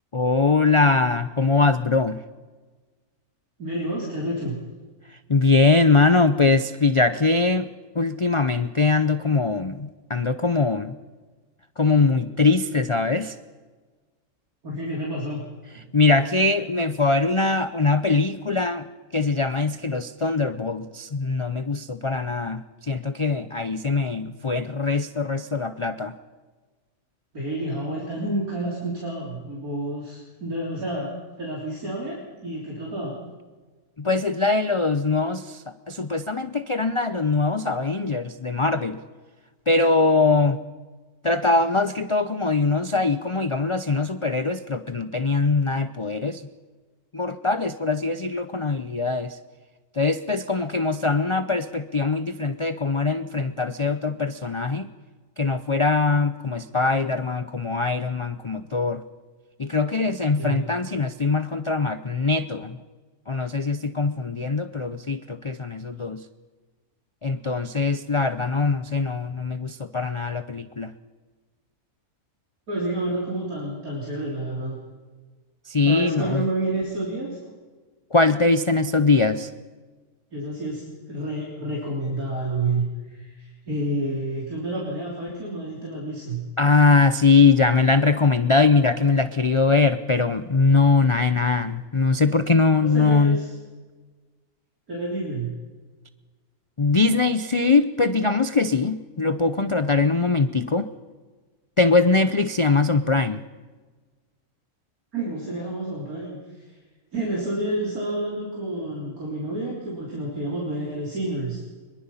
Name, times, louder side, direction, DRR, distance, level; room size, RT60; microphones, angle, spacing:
voice 1, 0.1-2.2 5.3-7.7 8.0-11.0 11.8-13.3 15.9-18.8 19.1-22.6 22.9-26.1 34.0-35.6 35.9-39.0 39.7-40.6 41.2-46.4 47.1-49.4 50.0-54.9 55.4-59.0 59.6-62.8 63.3-66.2 67.2-70.9 75.7-76.4 78.1-79.5 86.6-93.4 96.8-100.9 101.8-103.4, left 3 dB, 45° left, 12 dB, 0.4 m, -22 dB
voice 2, 3.6-4.6 14.6-15.4 15.7-15.9 27.3-31.1 31.4-33.1 60.4-60.6 72.7-74.8 75.8-77.4 80.3-86.4 92.8-93.6 94.9-95.5 97.1-97.2 97.6-97.7 105.1-106.8 107.1-111.6, right 1 dB, 75° right, -3 dB, 4.0 m, -29 dB
24.0 x 22.0 x 5.7 m, 1.4 s
omnidirectional pair, 1.6 m